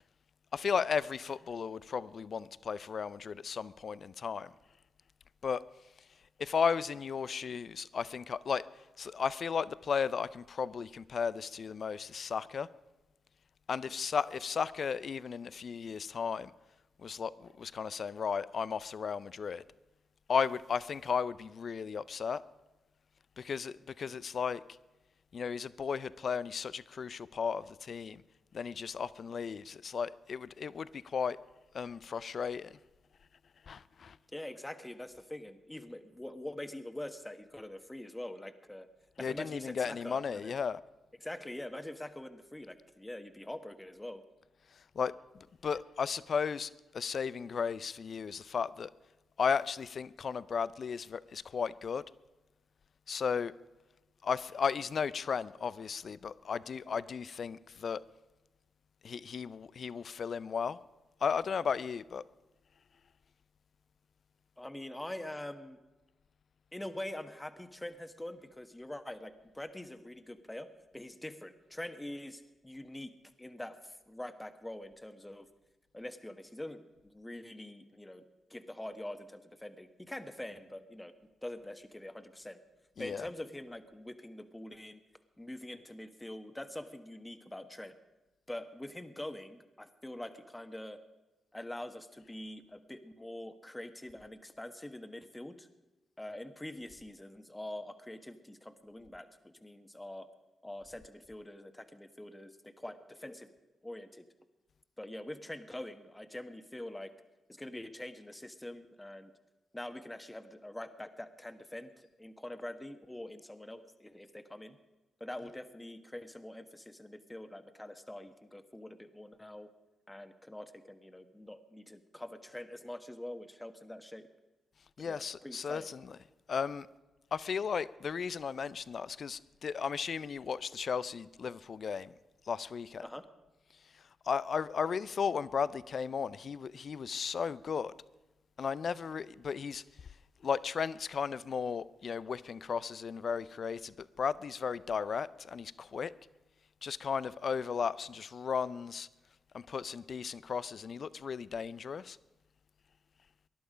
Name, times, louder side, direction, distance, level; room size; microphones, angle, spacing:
voice 1, 0.5-4.5 5.4-5.6 6.4-8.6 9.0-12.7 13.7-16.5 17.0-19.6 20.3-22.4 23.4-24.6 25.3-28.2 28.5-31.4 31.7-32.7 33.7-34.2 39.2-40.8 44.7-48.9 49.4-52.0 53.1-53.5 54.2-58.0 59.0-60.8 61.2-62.2 83.0-83.3 125.0-126.2 126.5-126.9 127.3-132.1 132.5-133.0 134.2-137.9 138.6-139.8 140.4-146.1 146.8-149.1 149.5-152.2, left 6 dB, 60° left, 0.5 m, -35 dB
voice 2, 34.3-38.9 39.2-40.5 41.2-44.2 64.6-65.8 66.7-70.7 70.9-73.1 73.4-75.5 75.9-78.2 78.5-81.1 81.4-82.6 83.0-85.0 85.4-87.9 88.5-91.0 91.5-95.7 96.2-100.3 100.6-103.5 103.8-104.2 105.0-107.1 107.5-109.3 109.7-111.9 112.2-114.8 115.2-119.7 120.1-124.3 125.0-125.9 133.0-133.2, left 1 dB, 15° left, 1.4 m, -44 dB
19.0 x 11.5 x 5.1 m
hypercardioid pair, 40°, 0 cm